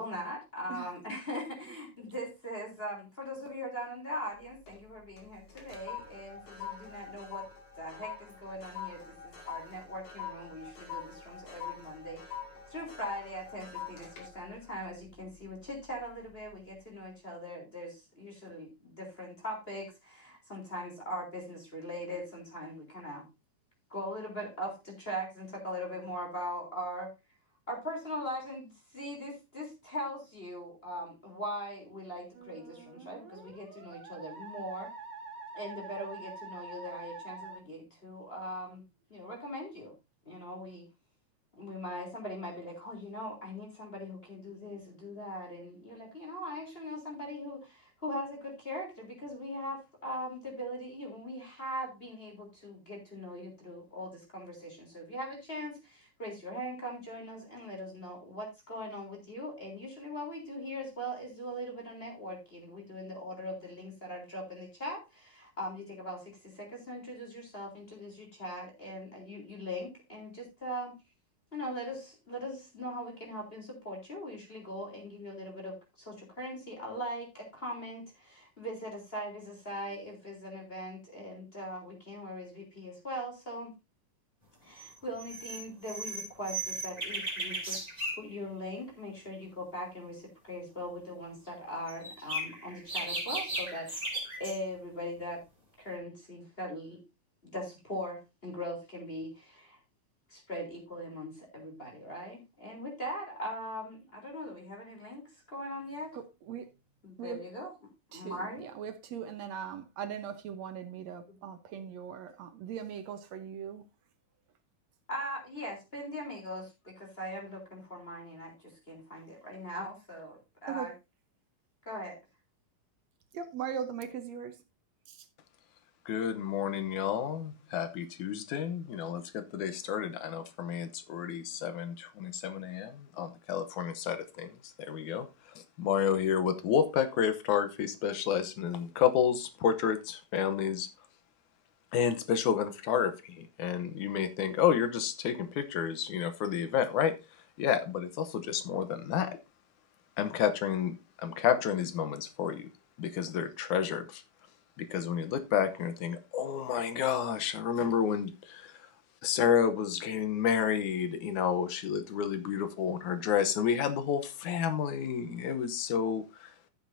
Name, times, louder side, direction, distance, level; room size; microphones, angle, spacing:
voice 1, 0.0-7.5 7.7-12.3 12.7-23.3 23.9-27.1 27.7-34.9 35.5-38.8 39.1-39.9 40.3-40.8 41.6-70.9 71.5-83.7 84.6-87.8 88.2-95.4 95.8-97.0 97.4-99.8 100.3-106.2 107.0-108.7 111.3-111.4 115.1-120.9 121.9-122.2, equal, 20° left, 3.5 m, -40 dB
sound 1, 4.3-4.8 5.2-15.7 16.2-16.5, left 8 dB, 55° left, 3.3 m, -44 dB
Musical instrument, 32.3-37.6, right 3 dB, 80° right, 4.1 m, -46 dB
sound 2, 84.8-84.9 85.2-88.2 91.9-94.6, right 1 dB, 10° right, 4.7 m, -36 dB
voice 2, 108.1-113.8 120.7-120.9 123.3-124.6, right 8 dB, 65° right, 2.1 m, -39 dB
voice 3, 126.1-134.5 134.9-135.3 135.8-140.9 141.9-147.1 147.6-149.4 150.2-152.7 153.0-154.2 154.8-158.7 159.2-166.5, left 8 dB, 75° left, 2.3 m, -30 dB
14.5 x 7.5 x 2.7 m
omnidirectional pair, 3.6 m